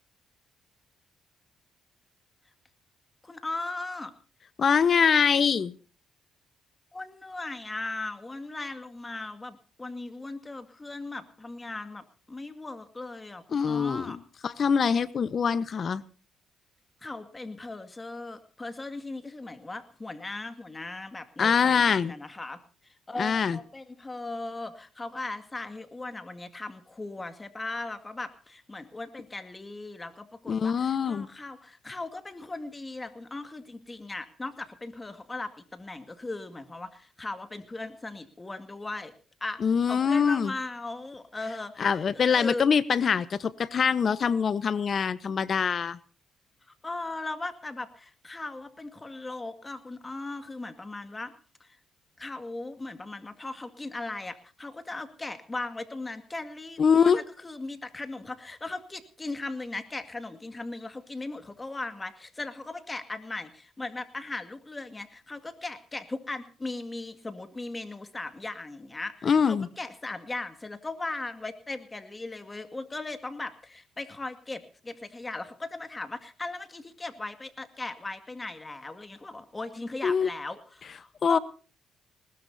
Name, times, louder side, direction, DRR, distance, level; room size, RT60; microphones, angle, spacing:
voice 1, 3.2-4.1 6.9-14.2 17.0-39.1 39.4-39.6 39.9-42.7 46.7-51.3 51.6-51.8 52.2-81.4, left 2 dB, 20° left, 8 dB, 2.2 m, -38 dB
voice 2, 4.6-5.7 13.5-16.0 21.4-22.1 23.2-23.6 30.5-31.3 39.6-40.5 41.8-46.0 56.8-57.2 69.2-69.7 80.0-80.3 81.2-81.4, left 6 dB, 50° left, 16 dB, 1.1 m, -24 dB
20.0 x 20.0 x 2.8 m, 0.38 s
cardioid pair, 90°, 0 cm